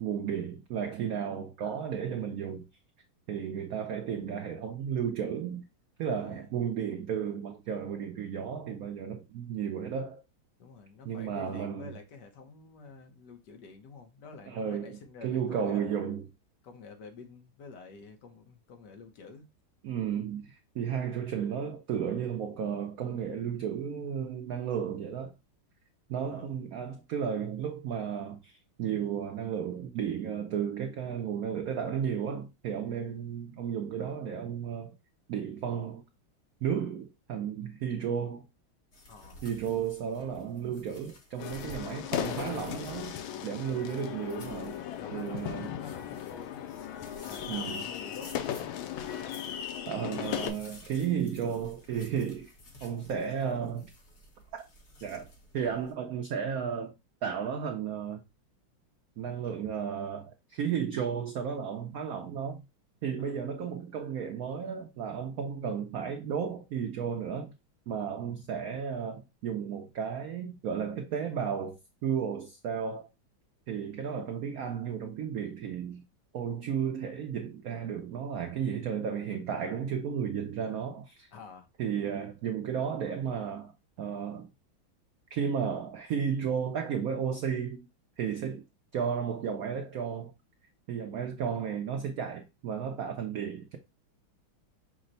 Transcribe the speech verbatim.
nguồn điện và khi nào có để cho mình dùng thì người ta phải tìm ra hệ thống lưu trữ, tức là nguồn điện từ mặt trời, nguồn điện từ gió thì bao giờ nó cũng nhiều rồi đó. Đúng rồi, nó nhưng phải mà đi liền mình với lại cái hệ thống uh, lưu trữ điện đúng không? Đó lại nó mới nảy sinh ra cái nhu cầu người dùng, công nghệ về pin với lại công công nghệ lưu trữ. Ừ. Thì hydrogen nó tựa như là một uh, công nghệ lưu trữ năng lượng vậy đó. Nó à, tức là lúc mà nhiều năng lượng điện uh, từ các uh, nguồn năng lượng tái tạo nó nhiều á, thì ông đem ông dùng cái đó để ông uh, điện phân nước thành hydro hydro sau đó là ông lưu trữ trong mấy cái nhà máy hóa lỏng đó để ông lưu được nhiều mà tạo thành uh, khí hydro thì ông sẽ uh, dạ thì anh ông sẽ uh, tạo nó thành uh, năng lượng uh, khí hydro, sau đó là ông hóa lỏng nó. Thì bây giờ nó có một công nghệ mới đó, là ông không cần phải đốt hydro nữa mà ông sẽ uh, dùng một cái gọi là cái tế bào fuel cell. Thì cái đó là trong tiếng Anh nhưng mà trong tiếng Việt thì tôi chưa thể dịch ra được nó là cái gì hết trơn, tại vì hiện tại cũng chưa có người dịch ra nó. À. Thì uh, dùng cái đó để mà uh, khi mà hydro tác dụng với oxy thì sẽ cho ra một dòng electron, thì dòng electron này nó sẽ chạy và nó tạo thành điện.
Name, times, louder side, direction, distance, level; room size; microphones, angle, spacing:
voice 1, 0.0-2.7 3.3-5.7 6.0-10.2 11.0-11.9 14.5-16.3 19.8-25.3 26.1-34.9 35.3-36.0 36.6-38.5 39.4-43.2 43.4-44.8 45.1-45.7 47.5-47.9 49.9-52.5 52.8-53.9 54.5-54.6 55.0-55.3 55.5-56.9 57.2-58.2 59.2-62.6 63.0-67.5 67.9-71.8 72.0-73.1 73.7-76.0 76.3-81.3 81.8-83.7 84.0-84.5 85.3-87.8 88.2-88.6 88.9-90.3 90.9-93.8, right 7 dB, 80° right, 0.7 m, -33 dB
voice 2, 6.0-6.5 10.6-15.9 16.6-19.5 26.3-26.5 39.1-39.4 43.8-44.2 45.0-46.7 47.2-48.5 63.2-63.4 81.3-81.7, left 5 dB, 65° left, 1.3 m, -49 dB
sound 1, 38.9-55.9, equal, 40° left, 1.2 m, -53 dB
sound 2, 41.4-50.5, left 9 dB, 85° left, 1.4 m, -37 dB
6.0 x 2.1 x 3.8 m
omnidirectional pair, 2.2 m